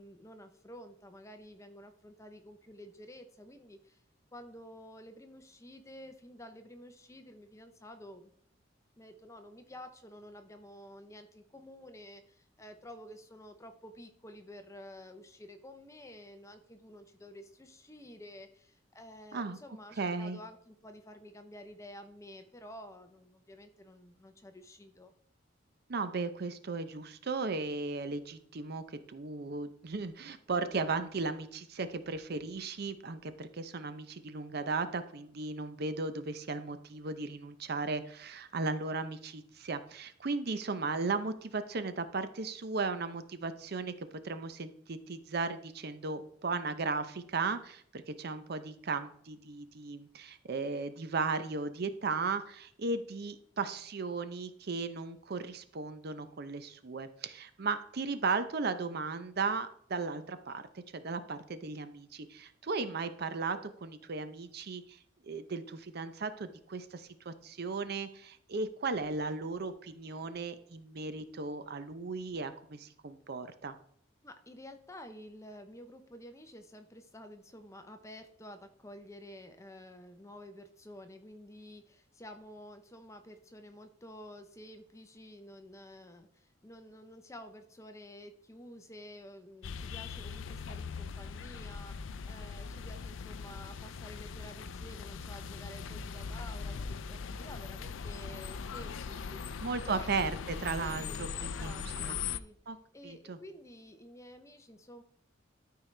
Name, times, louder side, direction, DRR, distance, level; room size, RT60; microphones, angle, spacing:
voice 1, 0.0-4.0 4.3-8.3 9.0-25.1 74.2-92.0 92.3-100.1 100.8-102.6 102.9-105.0, left 1 dB, 15° left, 7 dB, 0.7 m, -51 dB
voice 2, 20.0-20.4 25.9-43.9 44.2-73.7 99.6-102.2 102.7-102.8 103.0-103.4, right 4 dB, 55° right, 11 dB, 0.6 m, -36 dB
sound 1, 89.6-102.4, left 6 dB, 75° left, 0.4 m, -40 dB
13.0 x 4.7 x 3.3 m, 0.64 s
head